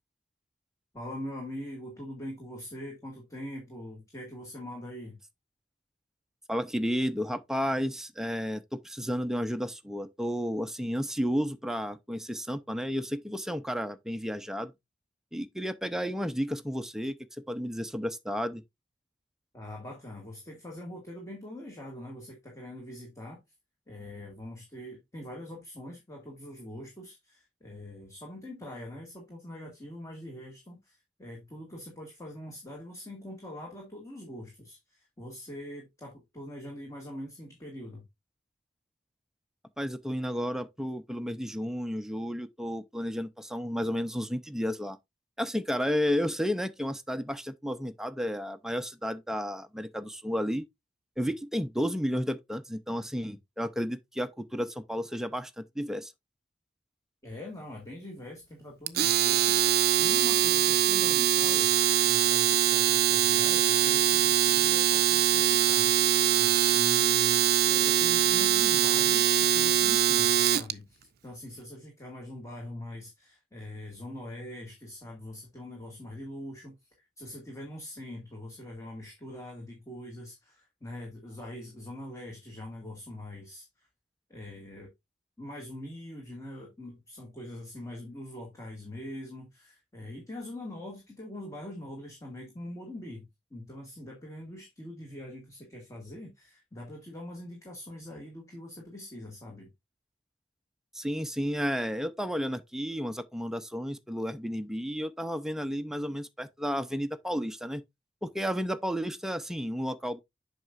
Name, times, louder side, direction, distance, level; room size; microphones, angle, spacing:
voice 1, 0.9-5.2 19.5-23.4 23.9-38.0 57.2-65.9 66.4-76.8 77.2-83.9 84.3-84.9 85.4-99.7, left 1 dB, 20° left, 2.0 m, -43 dB
voice 2, 6.5-14.7 15.3-17.2 17.5-18.6 39.8-45.0 45.4-50.7 51.2-56.1 100.9-107.8 108.2-110.2, equal, 5° right, 0.5 m, -32 dB
Domestic sounds home sounds, 58.9-70.7, right 11 dB, 60° right, 0.5 m, -23 dB
7.7 x 5.7 x 2.5 m
head